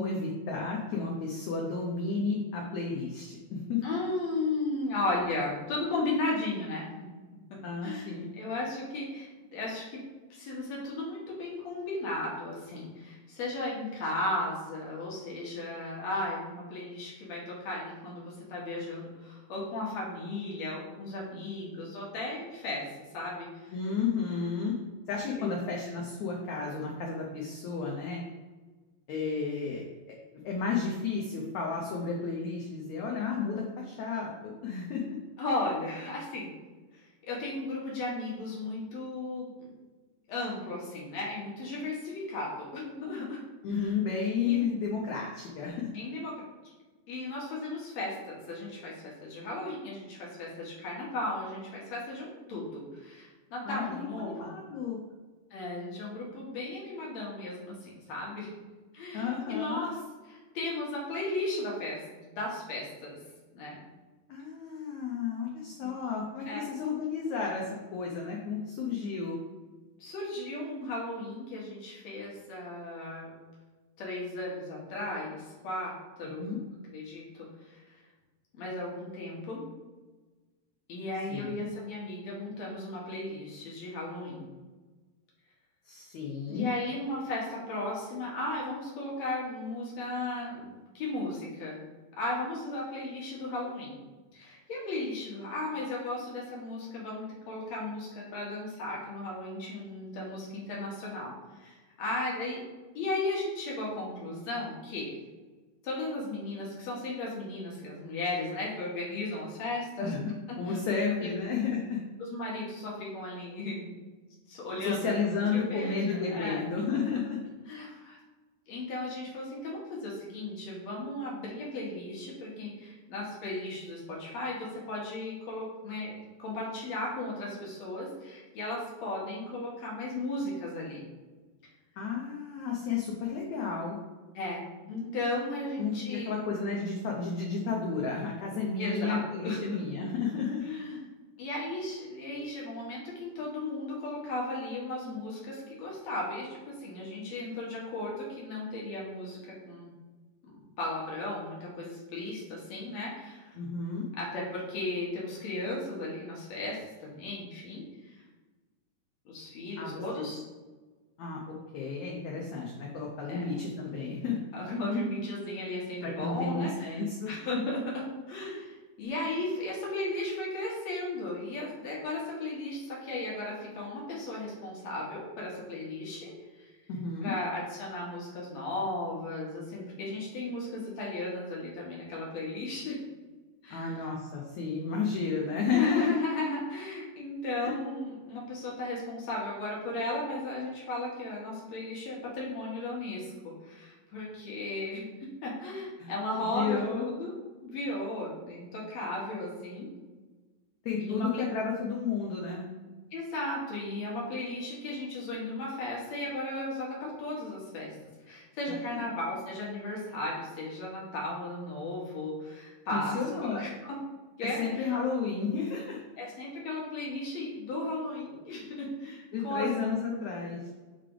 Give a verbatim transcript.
Evitar que uma pessoa domine a playlist. Hum, olha, tudo combinadinho, né. Ah, sim. Eu acho que acho que precisa ser tudo muito bem combinado, assim, seja em casa ou seja, ai, uma playlist que vai tocar ali quando você tá viajando, ou com a família, ou com os amigos, ou até em festa, sabe. Uhum. Você acha que quando a festa é na sua casa ou na casa da pessoa, né, eh, é é mais difícil falar sobre a playlist e dizer: "Olha, ah, muda que tá chato"? Olha, assim, eu tenho um grupo de amigos muito amplo, assim, né, e muito diversificado. Uhum, E bem democrática. bem democrático. E nós fazemos festas, a gente faz festa de Halloween, a gente faz festa de carnaval, a gente faz festa de um tudo. Ai, Natal, que Novo. animado. É, a gente é um grupo bem animadão mesmo, assim, sabe. E Aham. nós temos a playlist da festa das festas, né. Ah, olha só, como é que É, vocês organizaram essa coisa, né, como que surgiu? surgiu um Halloween que a gente fez há três anos atrás, quatro, Uhum, acredito, mas há algum tempo. E aí eu e sim. essa minha amiga montamos uma playlist de Halloween. E Sim. aí numa festa próxima, "Ai, vamos colocar música que música? Ah, vamos usar a playlist do Halloween". "E a playlist do ah, mas eu gosto dessa música, vamos ter que colocar música para dançar", que no Halloween tinha muita música internacional. Ah, daí e aí a gente chegou à conclusão que todas as meninas, que são sempre as meninas, que as mulheres, né, que organizam as festas, Como sempre, né. os maridos só ficam ali olhando com Socializando, comendo e cerveja. É. bebendo. Então a gente falou assim: "Então vamos fazer o seguinte, vamos abrir a playlist, porque nas playlists do Spotify você pode colo né, compartilhar com outras pessoas, e elas podem colocar mais músicas ali". Ah, sim, é super legal. É, então a Não fica gente aquela coisa, né, de dita de de ditadura, a casa é minha, a exato. playlist é minha. E aí che e aí chegou um momento que todo mundo colocava ali umas músicas que gostava, e tipo assim, a gente entrou de acordo que não teria música com palavrão, muita coisa explícita assim, né, Uhum. até porque temos crianças ali nas festas também, enfim, os Ah, filhos todos. vocês ah, ok, é interessante, né, colocar É, limite também, um limitezinho ali é sempre para quem não tem bom, bom né. senso. E aí f essa playlist foi crescendo, e a agora essa playlist só que aí agora fica uma pessoa responsável por essa playlist, Uhum. para adicionar músicas novas, assim, porque a gente tem músicas italianas ali também naquela playlist. Ai, nossa, sim, imagino, né. Então, uma pessoa está responsável agora por ela, mas a gente fala que a nossa playlist é patrimônio da Unesco, porque ela roda Virou tudo, virou intocável, assim, tem e uma tudo que play agrada todo mundo, né. exato, e é uma playlist que a gente usou em uma festa e agora ela é usada para todas as festas, seja carnaval, seja aniversário, seja Natal, Ano Novo, Páscoa, Funcionou, é qualquer sempre Halloween, é sempre aquela playlist do Halloween de com as três anos atrás.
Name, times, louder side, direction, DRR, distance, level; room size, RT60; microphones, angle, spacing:
voice 1, 0.0-3.8 7.6-8.3 23.7-24.7 25.1-28.2 29.1-29.8 30.4-35.0 43.6-45.8 53.6-55.0 59.1-59.9 64.3-69.4 76.4-76.6 81.3-81.7 85.8-86.7 110.0-110.2 110.6-112.0 114.8-117.4 132.0-134.0 135.8-140.6 153.5-154.1 159.8-160.0 161.2-164.4 166.0-167.3 176.9-177.3 183.7-186.2 187.6-187.7 196.0-196.1 196.4-197.1 200.8-202.6 212.9-213.6 214.6-216.0 219.3-220.6, left 5 dB, 85° left, -2 dB, 1.6 m, -32 dB
voice 2, 3.8-7.1 7.5-10.0 10.3-22.9 23.1-23.7 25.4-25.5 35.4-36.5 37.3-39.7 40.3-43.4 43.8-43.9 44.4-44.6 45.9-46.3 47.1-54.5 55.5-58.5 58.9-60.0 60.3-63.2 63.5-63.8 66.5-66.7 70.0-73.3 74.0-76.5 76.9-77.8 78.5-79.6 80.9-84.4 86.5-91.8 92.2-94.0 94.3-102.6 103.0-105.1 105.8-110.2 110.5-110.8 111.1-111.4 112.2-113.9 114.5-116.6 117.7-118.2 118.7-131.0 134.3-136.3 138.8-139.9 140.6-141.1 141.4-149.4 149.7-149.9 150.8-153.6 154.1-158.2 159.3-160.4 163.3-163.5 164.5-167.0 167.3-176.7 177.2-183.0 183.6-184.0 185.7-195.1 195.4-197.4 197.6-199.9 201.0-201.4 203.1-207.9 208.3-214.0 214.4-214.9 216.2-219.9, left 2 dB, 60° left, -4 dB, 2.0 m, -35 dB
7.8 x 3.3 x 3.8 m, 1.3 s
omnidirectional pair, 4.3 m